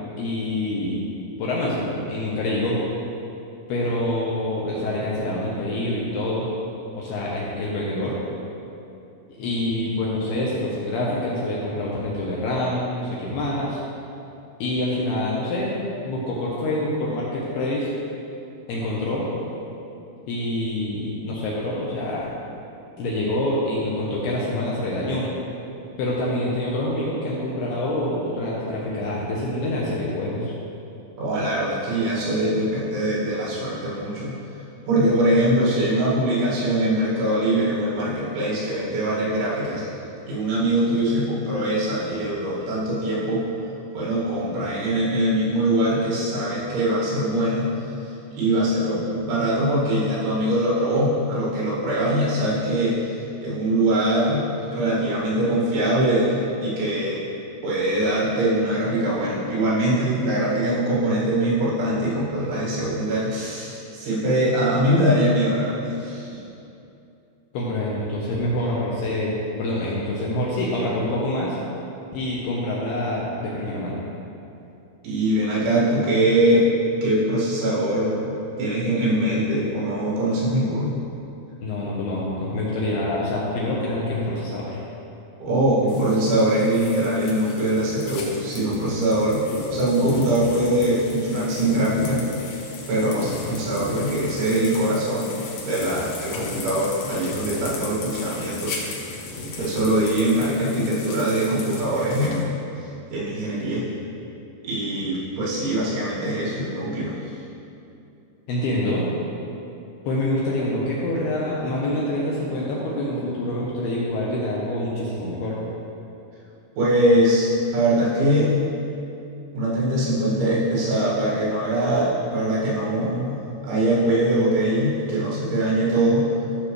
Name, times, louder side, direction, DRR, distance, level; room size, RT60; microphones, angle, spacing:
voice 1, 0.2-1.0 1.4-2.8 3.7-6.5 7.0-8.2 9.4-13.8 14.6-15.8 16.1-17.9 18.7-19.3 20.3-22.3 23.0-25.3 26.0-30.5 67.5-71.6 72.1-74.0 81.6-84.8 108.5-109.1 110.1-115.6, left 1 dB, 75° left, -5 dB, 2.5 m, -26 dB
voice 2, 31.2-34.3 34.9-39.8 40.3-43.5 43.9-53.0 53.4-54.5 54.7-57.2 57.6-66.4 75.0-76.7 77.0-80.9 85.4-89.4 89.7-92.2 92.9-95.3 95.6-102.4 102.8-103.8 104.6-107.3 116.8-118.5 119.5-126.2, right 1 dB, 75° right, -7 dB, 4.5 m, -22 dB
sound 1, 85.9-102.4, left 2 dB, 90° left, 3.8 m, -35 dB
14.5 x 6.7 x 3.2 m, 2.7 s
omnidirectional pair, 5.5 m